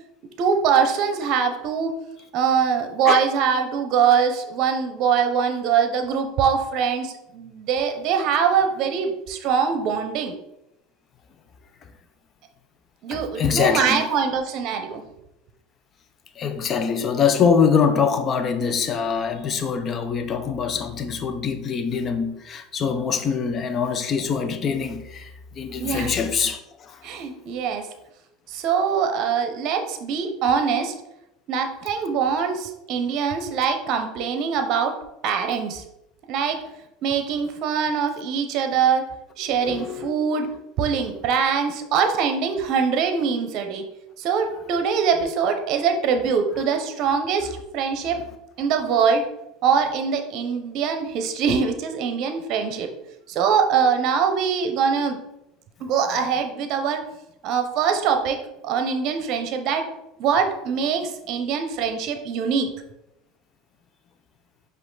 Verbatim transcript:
Two persons have to, uh, boys have two girls, one boy one girl, the group of friends, they they have a very strong bonding, due to my Exactly. point of scenario. Exactly. So that's what we're going to talk about in this uh, episode. Uh, we're talking about something so deeply Indian, um, so emotional, and honestly so entertaining, the Indian Yes. friendships. Yes. So uh, let's be honest, nothing bonds Indians like complaining about parents, like making fun of each other, sharing food, pulling pranks, or sending one hundred memes a day. So today's episode is a tribute to the strongest friendship in the world, or in the Indian history, which is Indian friendship. So uh, now we gonna go ahead with our uh, first topic on Indian friendship, that what makes Indian friendship unique.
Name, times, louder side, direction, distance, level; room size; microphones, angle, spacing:
voice 1, 0.4-2.0 2.3-10.3 13.0-15.0 25.8-26.2 27.0-27.9 28.5-30.9 31.5-35.0 35.2-35.8 36.3-36.6 37.0-39.1 39.4-40.5 40.8-43.8 44.2-48.2 48.6-49.3 49.6-52.9 53.3-55.2 55.8-57.0 57.4-59.9 60.2-62.7, right 6 dB, 55° right, 0.7 m, -23 dB
voice 2, 13.1-14.1 16.4-27.0 39.6-40.3, left 6 dB, 35° left, 0.6 m, -24 dB
5.0 x 2.5 x 3.9 m
supercardioid pair, 95°, 0 cm